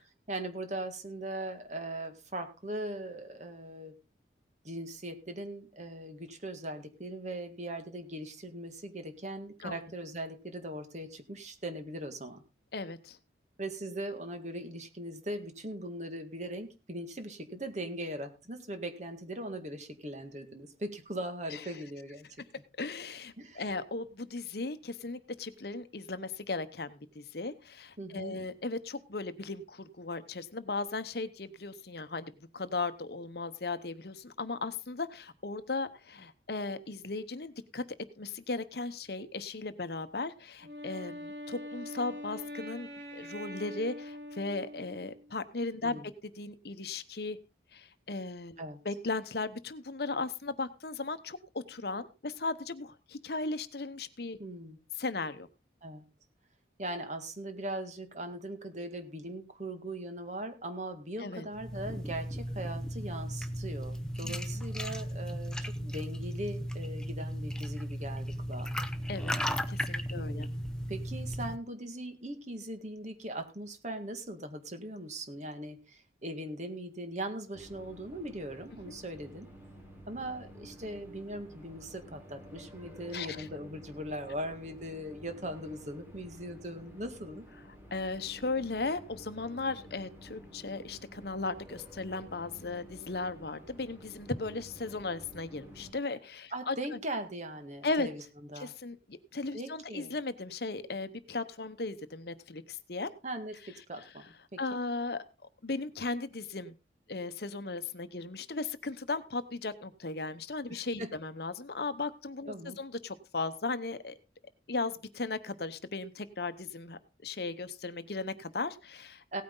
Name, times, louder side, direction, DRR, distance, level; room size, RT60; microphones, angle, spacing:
voice 1, 0.3-3.9 4.6-12.4 13.6-22.3 23.4-23.6 28.0-28.4 45.8-46.1 48.6-48.8 54.4-54.8 55.8-56.1 56.8-68.7 70.1-70.5 70.9-79.5 80.1-87.4 96.5-98.7 99.5-100.2 103.2-104.8 110.7-111.1 112.5-112.8 119.3-119.4, right 1 dB, 40° right, 7 dB, 1.9 m, -40 dB
voice 2, 12.7-13.2 21.5-21.6 22.8-37.8 38.2-46.0 46.4-47.4 47.7-54.4 55.0-55.5 61.2-61.5 64.2-64.6 69.1-70.5 78.9-79.0 83.1-83.5 87.9-97.0 97.8-98.1 98.6-103.1 104.6-105.2 105.6-106.7 107.1-114.2 114.7-119.4, left 3 dB, 60° left, 12 dB, 0.9 m, -37 dB
Wind instrument woodwind instrument, 40.6-45.3, left 1 dB, 65° right, 2.3 m, -43 dB
sound 1, 61.5-71.6, equal, 5° left, 0.7 m, -36 dB
Metro Madrid Room Tone Ventilacion Escaleras Distantes, 77.5-95.9, equal, 10° right, 3.7 m, -52 dB
17.0 x 9.4 x 3.9 m, 0.30 s
head